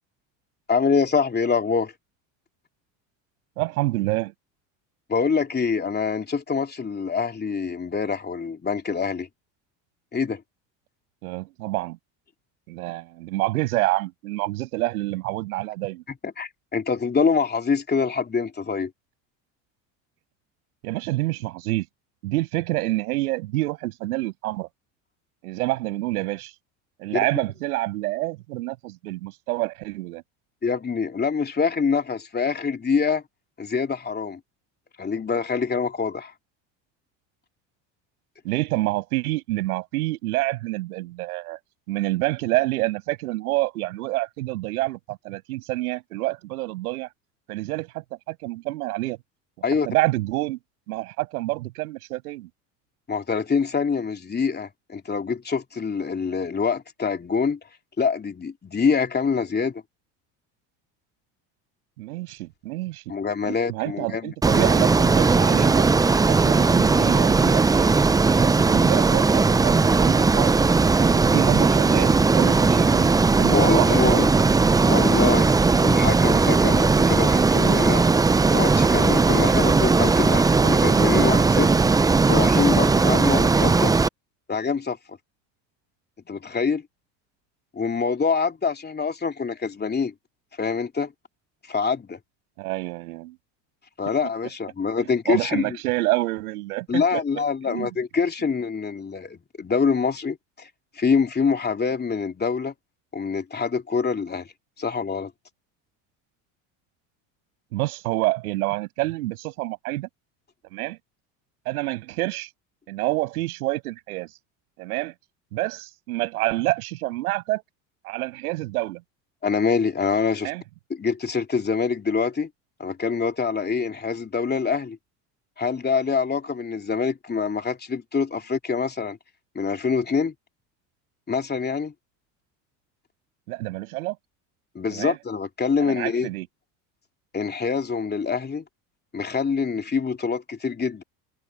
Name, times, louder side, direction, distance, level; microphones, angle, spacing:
voice 1, 0.7-1.9 5.1-9.3 10.1-10.4 16.2-18.9 27.1-27.3 30.6-33.2 33.6-34.4 35.0-36.3 49.6-49.9 53.1-57.6 58.0-59.8 63.1-64.6 73.5-74.3 74.8-78.0 78.5-81.7 82.3-84.0 84.5-85.2 86.3-86.8 87.7-90.1 90.6-91.1 91.7-92.2 94.0-95.8 96.9-100.7 101.0-102.7 103.1-104.5 104.8-105.3 119.4-120.5 120.9-122.5 122.8-125.0 125.6-129.2 129.5-130.3 131.3-131.9 134.7-136.3 137.3-138.6 139.1-141.0, left 5 dB, 20° left, 3.0 m, -25 dB
voice 2, 3.6-4.3 11.2-12.0 12.7-16.0 20.8-21.8 22.2-24.7 25.4-26.5 27.0-30.2 38.4-41.6 41.9-47.1 47.5-49.2 49.8-50.6 50.9-52.5 62.0-63.0 63.4-65.9 66.3-67.9 68.4-70.6 71.0-73.1 73.4-74.3 92.6-93.4 95.2-97.9 107.7-110.1 110.7-111.0 111.6-112.5 112.9-114.3 114.8-115.1 115.5-117.6 118.0-119.0 120.4-120.6 133.5-134.2 134.9-135.2 135.8-136.5, right 19 dB, 90° right, 6.7 m, -27 dB
Ocean, 64.4-84.1, right 4 dB, 10° right, 0.4 m, -18 dB
supercardioid pair, 95°, 43 cm